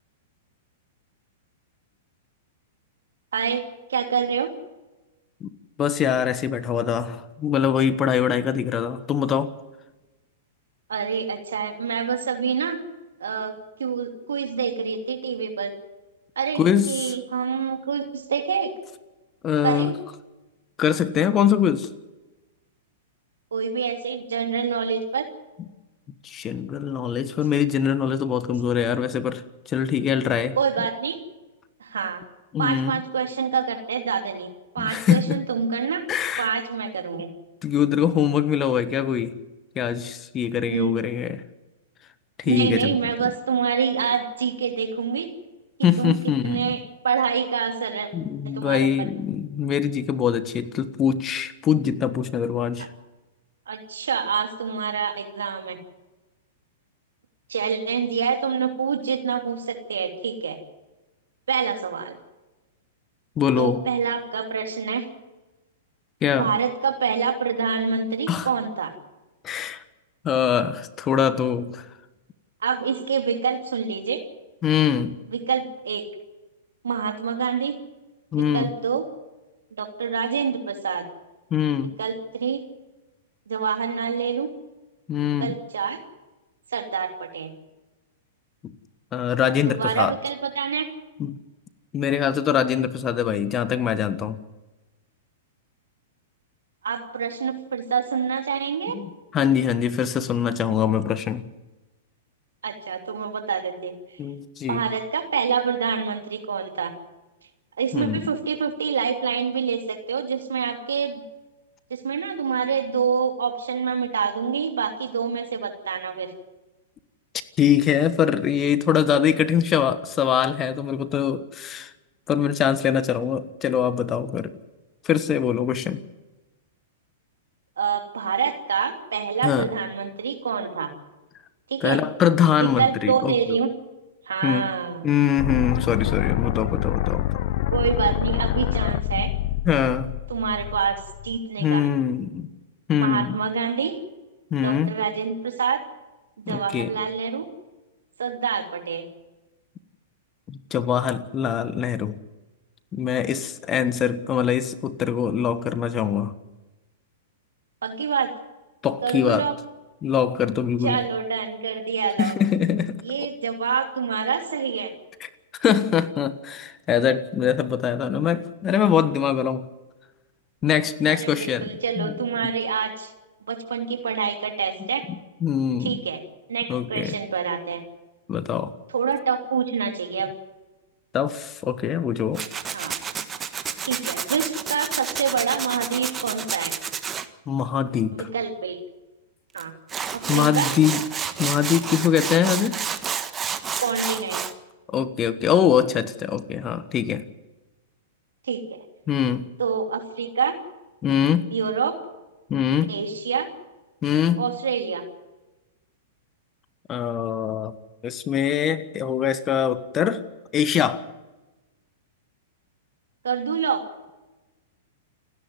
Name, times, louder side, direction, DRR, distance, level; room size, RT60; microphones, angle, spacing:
voice 1, 3.9-4.5 10.9-12.8 13.2-13.5 13.8-15.7 16.4-16.6 16.9-18.7 19.6-19.9 23.5-25.2 30.6-31.2 31.8-32.2 32.6-34.5 34.7-36.0 36.4-37.3 40.7-41.0 42.4-45.3 45.8-46.1 46.4-48.1 48.5-48.9 53.7-55.8 57.5-60.6 61.5-62.2 63.6-65.1 66.4-68.9 72.6-74.2 75.3-76.0 76.8-77.8 78.5-79.0 79.8-81.0 82.0-82.6 83.5-84.5 85.2-86.0 86.7-87.5 89.7-90.9 96.8-98.9 102.6-104.2 104.7-106.9 107.8-111.2 111.9-116.3 127.8-130.9 131.7-132.0 132.6-133.7 134.3-135.1 137.7-139.3 140.3-141.0 141.2-141.9 143.0-143.9 144.6-145.8 146.5-147.5 148.2-149.0 157.8-158.3 159.0-159.5 160.8-162.4 163.0-164.9 171.1-173.1 173.5-175.0 175.8-176.2 176.5-177.8 178.9-180.3 182.7-182.9 183.8-186.7 188.1-188.8 189.5-189.7 190.1-190.7 193.8-194.4 198.4-198.8 199.6-200.6 201.5-201.9 202.9-203.5 204.4-205.0 213.2-213.8, right 6 dB, 75° right, 5 dB, 2.9 m, -26 dB
voice 2, 5.8-9.5 16.6-17.1 19.4-19.9 20.8-21.9 26.2-30.6 32.5-33.0 34.8-35.4 36.1-36.5 37.6-39.4 39.7-41.4 42.4-43.0 45.8-46.8 48.1-52.9 63.4-63.8 66.2-66.5 68.3-68.5 69.4-69.8 70.2-71.9 74.6-75.2 78.3-78.7 81.5-82.0 85.1-85.6 88.6-88.7 89.1-90.1 91.2-91.3 91.9-94.4 98.9-101.5 104.2-104.8 107.9-108.2 117.6-121.9 122.3-124.5 125.0-126.0 129.4-129.7 131.8-133.4 134.4-134.7 135.0-137.4 139.1-139.2 139.6-140.1 141.6-142.5 142.9-143.4 144.5-144.9 146.5-146.9 150.5-152.2 152.9-156.4 158.8-159.5 160.0-161.1 162.2-163.0 165.2-165.3 165.6-169.7 170.6-172.1 172.4-172.5 175.1-176.0 176.7-177.1 178.3-178.7 181.1-182.4 187.5-188.3 190.3-191.0 191.4-192.8 194.9-197.2 199.1-199.5 201.0-201.5 202.5-203.0 204.0-204.5 206.9-207.7 208.0-210.2 210.5-211.0, left 9 dB, 25° left, 13 dB, 1.4 m, -23 dB
sound 1, 135.4-141.4, left 14 dB, 55° left, 0.7 m, -26 dB
Tools, 182.3-187.2 189.6-189.7 189.9-194.5, right 7 dB, 20° right, 1.5 m, -30 dB
29.5 x 10.5 x 9.5 m, 1.1 s
figure-of-eight pair, 105°, 0 cm